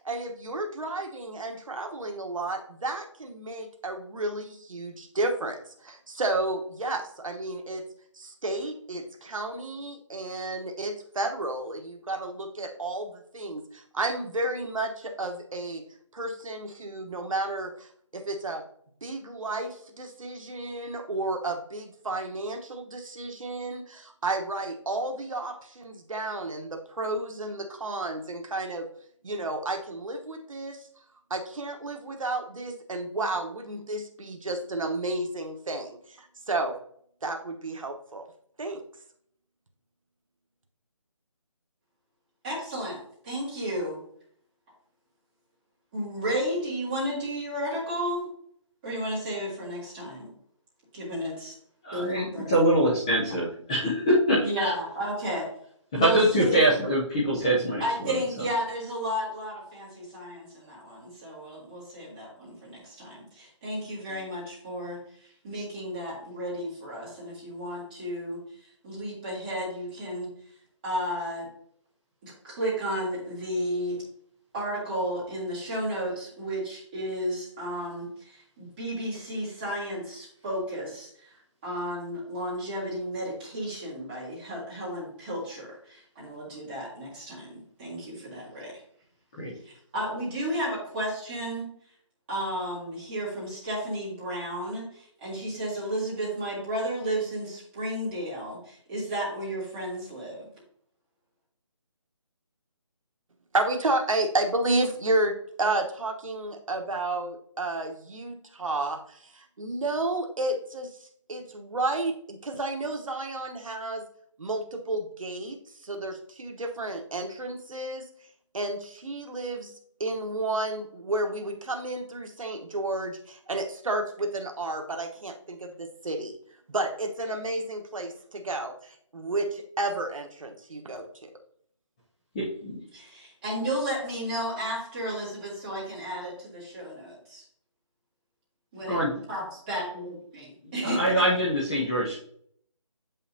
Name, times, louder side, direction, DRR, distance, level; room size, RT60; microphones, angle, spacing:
voice 1, 0.0-7.8 8.1-15.8 16.1-17.9 18.1-18.6 19.0-28.9 29.2-30.9 31.3-36.7 37.2-38.3 38.6-38.8 103.5-114.0 114.4-115.6 115.8-118.1 118.5-119.7 120.0-126.3 126.7-131.3, right 2 dB, 90° right, 4 dB, 1.1 m, -32 dB
voice 2, 42.4-44.0 45.9-48.3 48.8-50.3 50.9-51.5 51.9-52.5 54.4-55.5 55.9-56.6 57.8-68.4 68.8-70.3 70.8-71.5 72.2-74.0 74.5-81.3 81.6-88.7 89.6-91.7 92.3-100.5 132.9-137.4 138.7-139.0 139.3-141.2, equal, 20° right, -8 dB, 2.8 m, -33 dB
voice 3, 51.8-54.7 55.9-58.4 89.4-89.5 132.3-132.8 138.9-139.1 140.8-142.2, right 1 dB, 10° left, -7 dB, 0.7 m, -24 dB
7.7 x 5.6 x 2.7 m, 0.65 s
hypercardioid pair, 170°, 17 cm